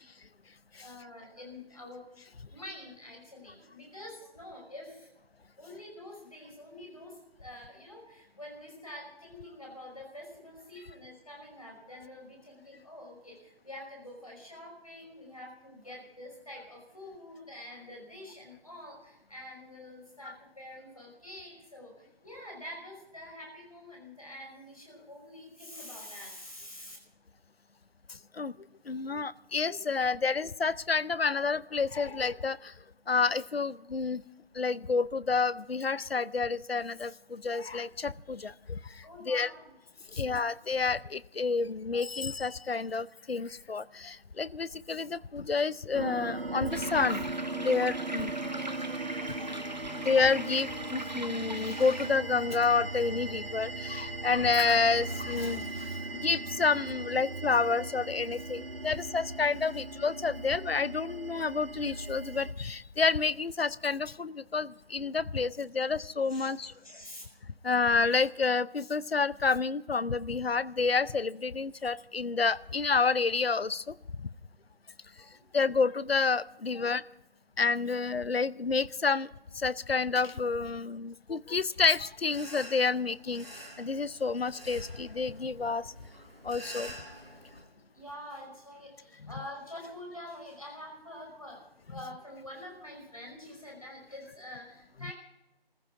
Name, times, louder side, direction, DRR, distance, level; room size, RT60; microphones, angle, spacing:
voice 1, 0.8-2.1 2.5-5.1 5.6-27.0 39.0-39.7 41.9-42.0 58.7-59.0 66.3-66.5 66.8-67.3 75.2-75.6 76.7-76.9 87.3-95.1, left 1 dB, 35° left, 0 dB, 5.3 m, -47 dB
voice 2, 28.1-28.5 28.9-32.7 33.1-34.2 34.5-39.5 40.1-47.2 47.5-48.6 49.4-49.5 49.9-66.7 67.6-74.3 75.5-77.0 77.6-79.3 79.5-83.5 83.8-85.9 86.4-86.9, left 4 dB, 80° left, 20 dB, 0.7 m, -29 dB
sound 1, 45.9-62.5, right 2 dB, 70° right, 1.4 m, -38 dB
sound 2, 46.7-52.1, right 1 dB, 45° right, 0.7 m, -41 dB
sound 3, 82.2-87.6, equal, 5° right, 3.6 m, -47 dB
19.5 x 15.0 x 4.8 m, 0.93 s
figure-of-eight pair, 180°, 30 cm